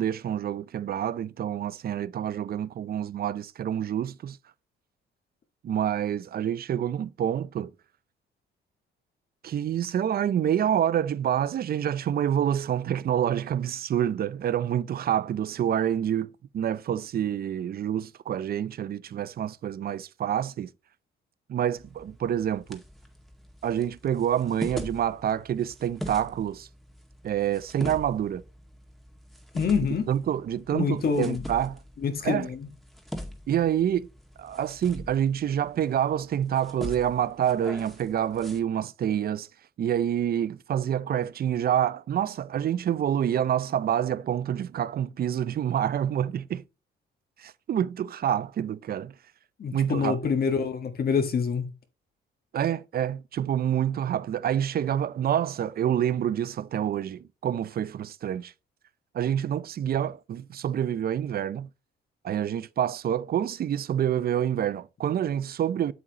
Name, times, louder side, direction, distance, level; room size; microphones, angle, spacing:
voice 1, 0.0-4.4 5.6-7.7 9.4-16.3 16.5-20.7 21.5-22.8 23.6-26.7 27.2-28.4 29.8-31.8 32.2-32.5 33.5-34.1 34.4-39.5 39.8-46.6 47.4-49.1 49.7-50.2 52.5-58.5 59.1-61.7 62.2-65.9, right 10 dB, 50° right, 0.5 m, -27 dB
sound 1, 21.8-38.6, equal, ahead, 2.0 m, -42 dB
voice 2, 29.5-30.1 30.7-31.4 32.0-32.7 49.6-51.6, left 5 dB, 50° left, 1.5 m, -26 dB
8.1 x 7.5 x 2.9 m
cardioid pair, 90°, 20 cm